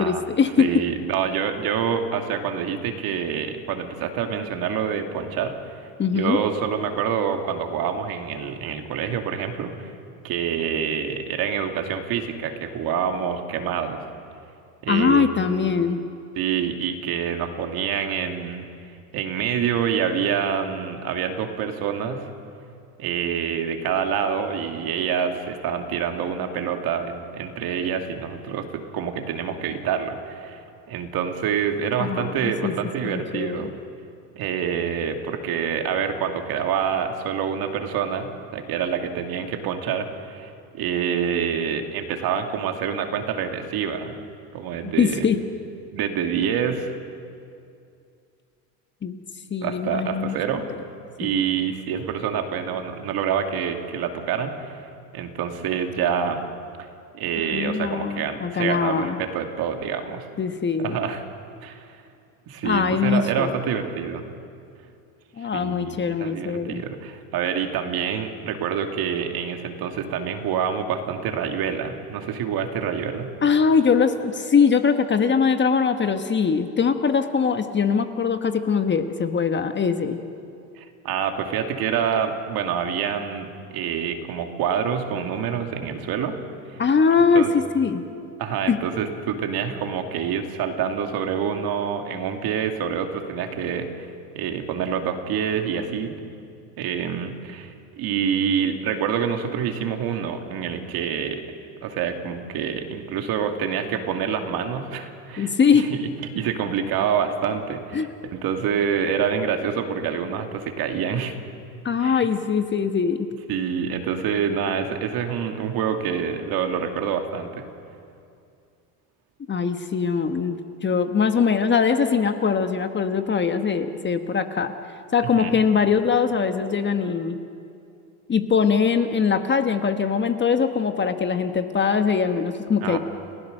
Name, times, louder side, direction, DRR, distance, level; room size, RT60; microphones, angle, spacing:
voice 1, 0.0-0.8 6.0-6.4 14.9-16.0 32.0-32.7 33.0-33.7 45.0-45.4 49.0-49.2 49.5-50.3 51.2-51.3 57.5-59.2 60.4-61.0 62.6-63.6 65.4-66.8 73.4-80.2 86.8-88.0 88.7-88.8 105.4-105.9 107.9-108.1 111.8-113.3 119.5-124.7 125.1-127.4 128.3-133.0, left 6 dB, 25° left, 8 dB, 1.2 m, -22 dB
voice 2, 0.6-5.9 6.1-9.9 10.2-14.0 14.8-15.8 16.4-18.7 19.1-22.3 23.0-33.7 34.4-44.1 44.5-45.3 45.9-46.9 49.6-50.6 51.2-56.4 56.8-56.9 57.1-60.3 60.8-61.2 61.6-61.8 62.5-64.2 65.5-73.3 80.8-86.3 87.3-87.5 88.4-96.2 96.8-101.4 101.8-111.4 112.0-112.3 113.5-117.6 125.2-125.6 132.8-133.0, right 7 dB, 50° right, 5 dB, 2.4 m, -27 dB
30.0 x 15.0 x 6.7 m, 2.5 s
hypercardioid pair, 95°, 46 cm